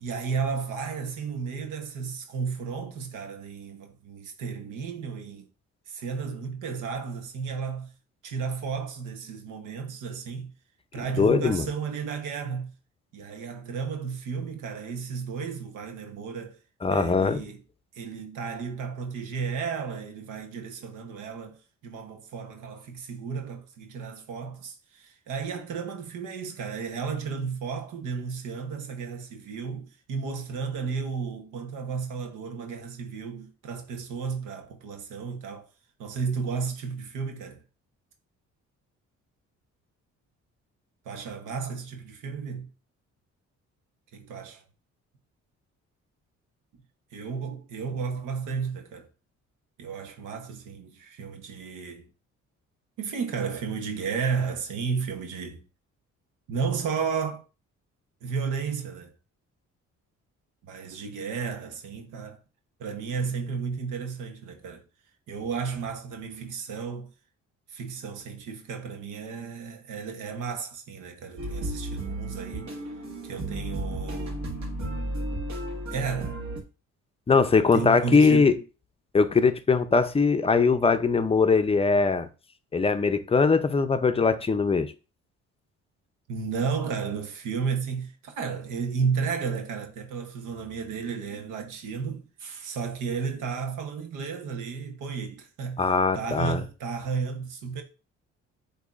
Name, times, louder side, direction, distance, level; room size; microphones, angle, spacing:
voice 1, 0.0-5.5 5.9-7.9 8.2-10.5 10.9-12.7 13.1-16.6 16.9-17.6 17.9-35.7 36.0-37.6 41.0-42.7 44.1-44.6 47.1-49.1 49.8-52.1 53.0-55.6 56.5-57.4 58.2-59.1 60.6-62.4 62.8-64.8 65.3-67.1 67.7-72.7 73.2-74.5 75.9-76.4 77.7-78.5 86.3-97.8, right 5 dB, 85° right, 0.9 m, -33 dB
voice 2, 11.2-11.6 16.8-17.4 77.3-78.5 79.1-82.3 82.7-84.9 95.8-96.6, left 4 dB, 20° left, 0.5 m, -21 dB
sound 1, 71.4-76.6, right 1 dB, 65° right, 1.7 m, -33 dB
8.1 x 2.7 x 2.4 m
cardioid pair, 90°, 30 cm